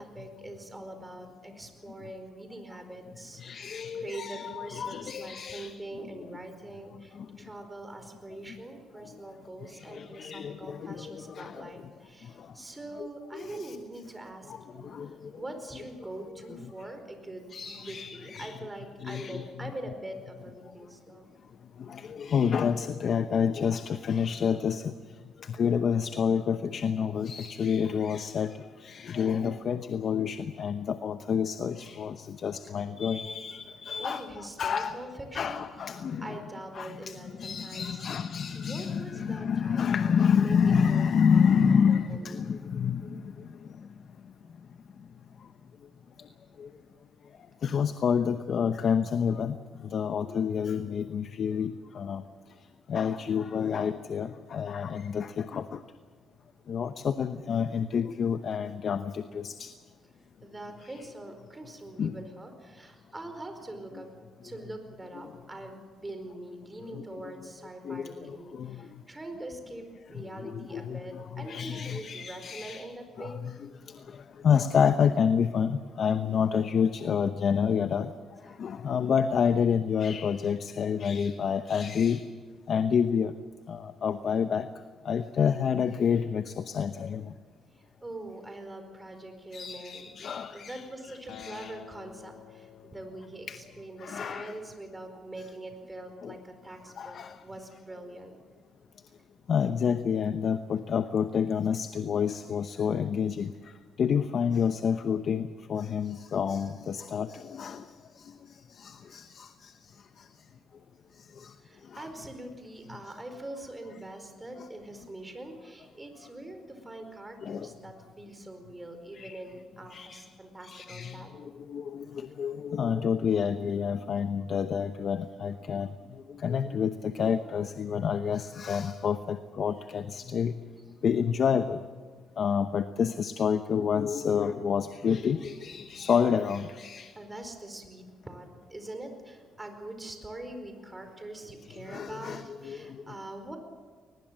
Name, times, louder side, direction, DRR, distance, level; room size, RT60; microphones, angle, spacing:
voice 1, 0.0-21.3 34.0-38.0 38.5-41.1 41.3-41.5 41.9-42.4 60.4-64.1 64.4-73.4 78.4-78.8 87.7-98.3 111.6-121.3 137.1-143.6, right 1 dB, 15° right, 6 dB, 4.7 m, -43 dB
voice 2, 3.4-5.7 6.2-6.3 9.9-11.7 13.0-13.1 13.3-13.8 14.9-15.1 17.5-18.6 19.0-19.4 21.9-24.9 25.6-28.5 28.8-34.2 34.6-35.0 35.3-36.4 36.8-37.1 37.4-43.2 47.6-49.6 49.9-52.2 52.9-55.6 56.7-59.7 62.0-62.1 66.9-67.0 67.9-68.1 68.6-68.7 70.4-71.0 71.3-72.9 73.2-73.5 74.4-78.1 78.6-82.2 82.7-83.3 83.7-84.7 85.1-87.2 89.5-90.8 91.3-91.7 93.5-93.6 94.0-94.5 96.2-96.3 97.0-97.3 99.5-103.5 104.0-107.8 108.8-109.5 112.0-112.1 117.4-117.7 119.2-119.3 119.9-120.2 120.7-121.2 121.7-122.0 122.4-125.9 126.4-130.5 131.0-131.8 132.4-137.1 141.9-142.8, left 7 dB, 55° left, 10 dB, 0.9 m, -28 dB
Acoustic guitar, 91.3-95.6 96.4-96.5, left 10 dB, 75° left, 1.3 m, -52 dB
21.5 x 20.5 x 7.7 m, 1.5 s
cardioid pair, 90°, 0 cm